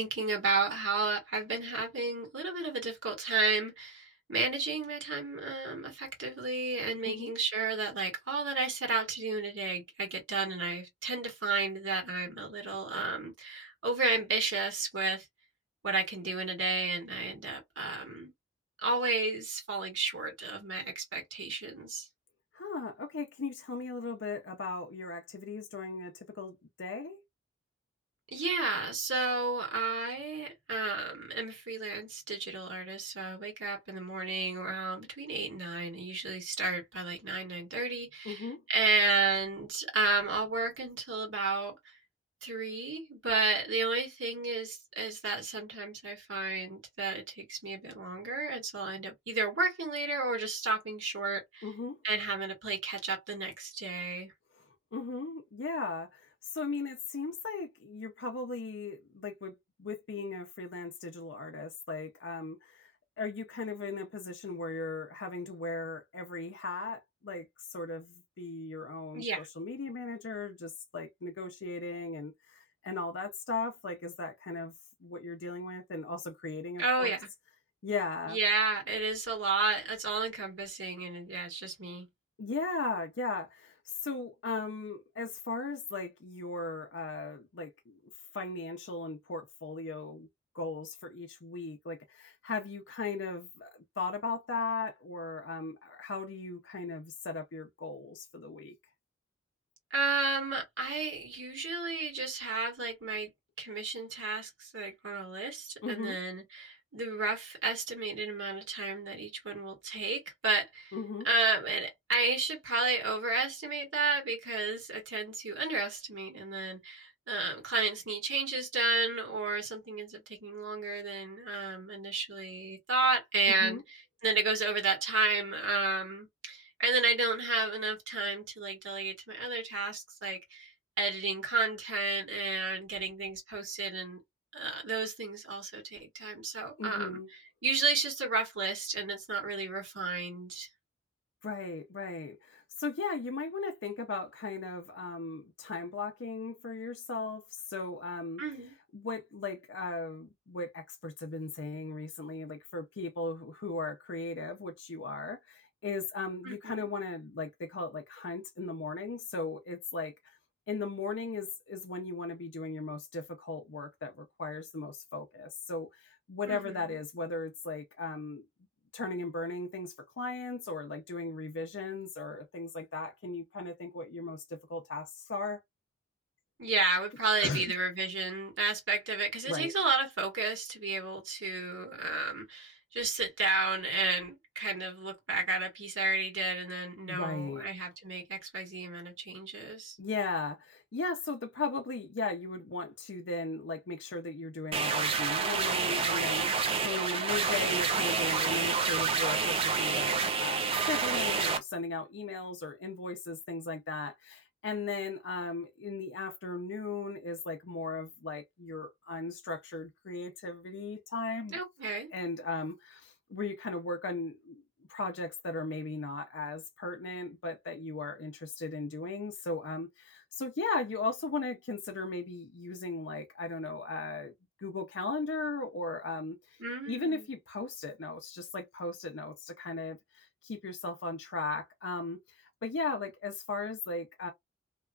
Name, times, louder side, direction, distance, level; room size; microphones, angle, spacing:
voice 1, 0.0-15.2 15.8-18.3 18.8-22.1 28.3-41.7 42.4-51.6 52.0-54.3 69.1-69.5 76.8-77.3 78.3-82.1 99.9-103.3 103.6-110.9 111.2-124.0 124.2-130.7 131.0-134.2 134.5-137.2 137.6-140.7 148.4-148.7 156.4-156.9 166.4-167.0 176.6-189.9 211.5-212.1 226.6-227.3, right 3 dB, 85° right, 1.5 m, -32 dB
voice 2, 22.5-27.2 38.2-38.6 51.6-52.0 54.9-62.9 63.2-74.7 75.0-77.2 77.8-78.4 82.4-83.8 84.0-88.0 88.3-90.3 90.5-98.7 105.8-106.2 110.9-111.3 123.5-123.8 136.8-137.3 141.4-148.4 148.9-160.4 160.7-168.4 168.9-175.6 177.4-177.6 179.4-179.7 187.1-187.7 190.0-211.6 212.1-214.6 214.9-224.3 224.6-226.6 226.9-234.3, left 3 dB, 70° left, 0.5 m, -37 dB
sound 1, 194.7-201.6, right 5 dB, 30° right, 0.4 m, -28 dB
2.9 x 2.3 x 2.3 m
head